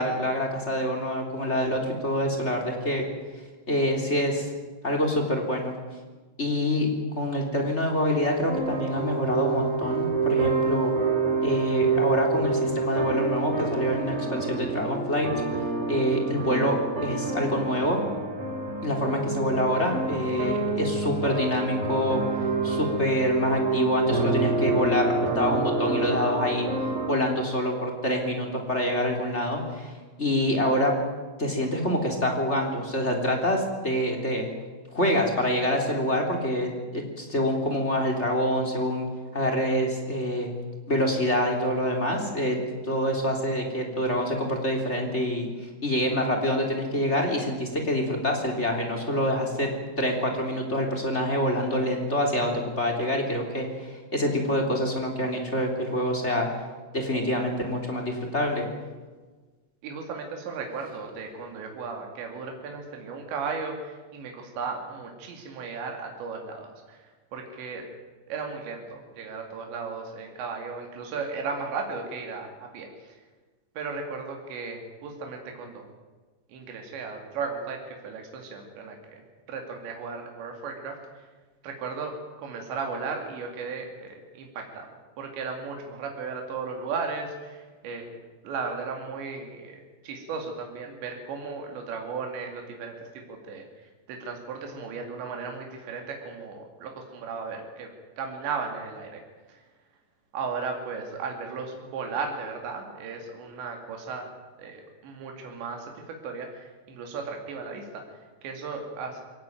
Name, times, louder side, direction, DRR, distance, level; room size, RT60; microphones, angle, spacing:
voice 1, 0.0-3.0 3.7-4.5 4.8-5.7 6.4-10.9 11.4-15.3 15.9-18.0 18.8-22.2 22.6-26.7 27.1-29.9 30.2-30.9 31.4-34.5 34.9-39.1 39.3-40.5 40.9-42.6 42.9-45.5 45.8-49.7 50.0-56.5 56.9-58.7, equal, 15° left, 3 dB, 3.2 m, -26 dB
sound 1, 8.5-27.1, right 3 dB, 55° right, 6.2 m, -27 dB
voice 2, 59.8-67.9 68.3-73.2 73.8-75.9 76.5-81.3 81.6-84.9 85.2-88.2 88.4-97.9 98.2-99.2 99.5-99.6 100.3-104.3 104.6-109.2, right 4 dB, 80° right, 2 dB, 4.9 m, -36 dB
22.5 x 18.5 x 9.2 m, 1.3 s
omnidirectional pair, 5.0 m